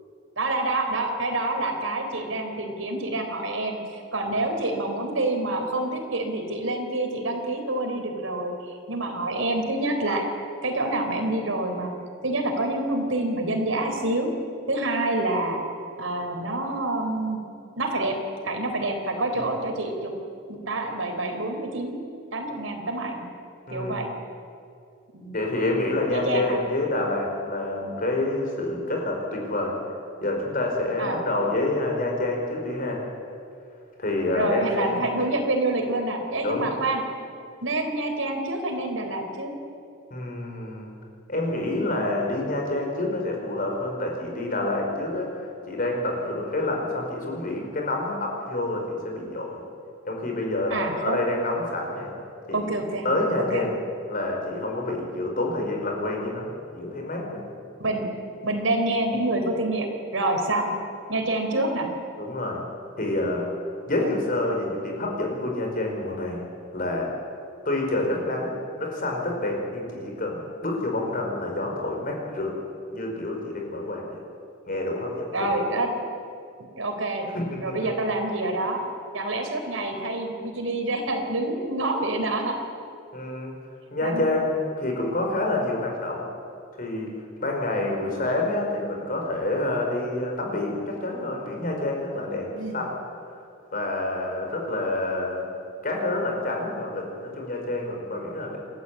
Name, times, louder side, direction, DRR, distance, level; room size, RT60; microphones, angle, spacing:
voice 1, 0.4-8.5 8.9-10.2 10.6-11.9 12.2-14.3 14.7-15.6 16.0-17.4 17.8-18.2 18.4-20.1 20.5-22.0 22.3-23.2 23.7-24.1 25.1-25.4 26.1-26.6 31.0-31.2 34.3-37.0 37.6-39.5 50.7-51.2 52.5-53.1 53.4-53.6 57.8-58.1 58.4-60.7 61.1-61.9 64.0-64.1 75.3-75.9 76.8-77.3 77.6-78.8 79.1-82.5 84.0-84.3 92.6-92.8, right 2 dB, 85° right, 4 dB, 3.9 m, -27 dB
voice 2, 23.7-24.0 25.3-29.7 30.2-33.0 34.0-35.1 36.4-36.7 40.1-40.9 41.3-49.6 50.1-52.1 52.5-52.7 53.0-53.7 54.1-57.4 62.2-62.6 63.0-63.4 63.9-66.4 66.7-67.1 67.6-68.5 68.8-72.5 72.9-74.2 74.7-75.5 77.3-77.9 83.1-83.5 83.9-86.2 86.8-87.1 87.4-92.5 92.7-92.9 93.7-95.4 95.8-98.6, left 2 dB, 45° left, 0 dB, 5.0 m, -28 dB
28.5 x 13.5 x 8.5 m, 2.5 s
head